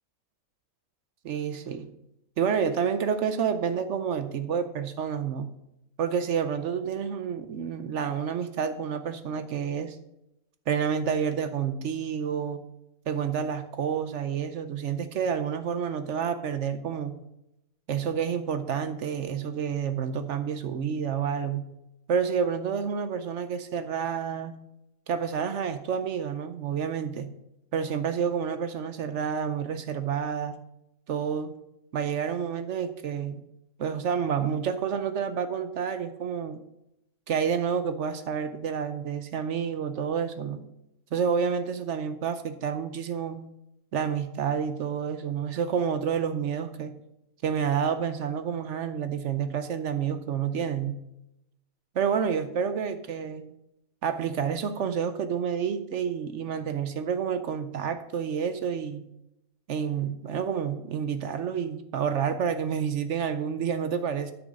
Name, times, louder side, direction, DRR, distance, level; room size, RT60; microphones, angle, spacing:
voice 1, 1.2-1.9 2.4-5.5 6.0-10.0 10.7-12.6 13.1-17.2 17.9-21.7 22.1-24.6 25.1-27.3 27.7-30.6 31.1-31.6 31.9-33.4 33.8-36.6 37.3-40.7 41.1-43.5 43.9-47.0 47.4-51.0 51.9-53.4 54.0-59.1 59.7-64.3, right 7 dB, 65° right, 10 dB, 0.9 m, -29 dB
9.8 x 6.2 x 5.2 m, 0.86 s
omnidirectional pair, 1.5 m